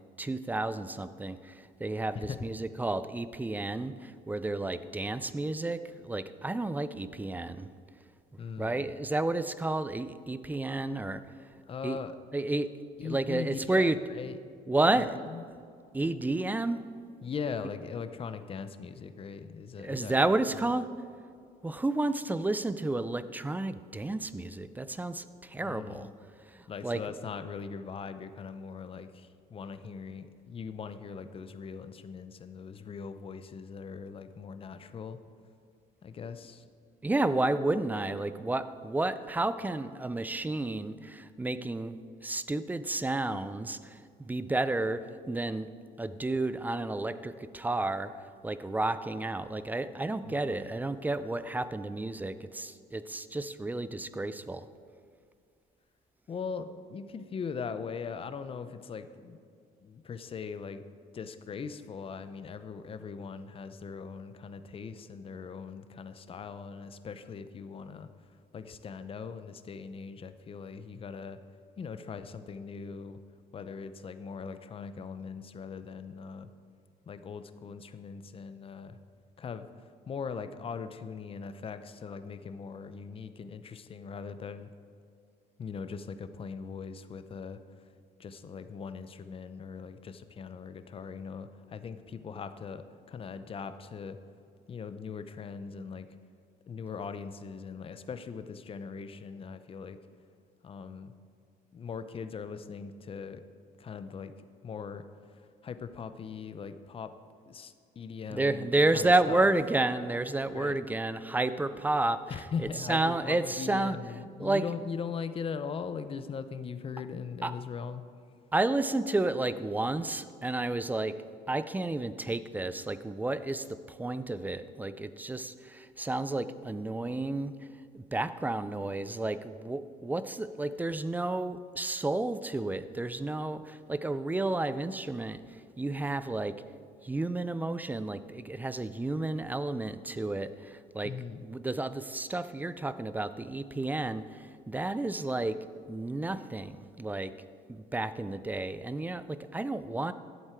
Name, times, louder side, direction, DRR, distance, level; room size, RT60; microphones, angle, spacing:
voice 1, 0.2-7.7 8.6-11.2 11.8-12.0 12.3-12.7 13.0-14.0 14.7-15.1 15.9-16.8 19.8-20.9 21.6-26.1 26.5-27.0 37.0-42.0 42.2-45.0 45.3-45.7 46.0-48.1 48.4-54.7 108.3-112.2 112.9-114.0 114.4-114.6 117.4-117.5 118.5-121.1 121.5-127.5 127.9-135.4 135.8-136.5 137.0-141.1 141.4-145.6 145.9-147.3 147.7-150.1, right 2 dB, 10° right, 13 dB, 0.4 m, -31 dB
voice 2, 2.1-2.5 8.4-8.9 11.7-12.1 13.0-14.4 14.9-15.4 17.2-20.3 20.6-20.7 25.6-26.1 26.7-35.2 36.0-36.7 50.2-50.7 56.3-59.4 59.8-60.8 61.1-68.1 68.5-71.4 71.8-73.2 73.5-76.5 77.1-79.0 79.4-84.7 85.6-87.8 88.2-94.2 94.7-96.1 96.7-100.0 100.6-101.1 101.7-103.4 103.8-104.3 104.6-107.1 107.5-109.5 110.5-110.8 111.7-111.8 112.3-118.0 128.6-128.9 141.0-141.4, left 6 dB, 35° left, 11 dB, 0.6 m, -40 dB
11.0 x 7.9 x 4.5 m, 2.2 s
cardioid pair, 110°, 17 cm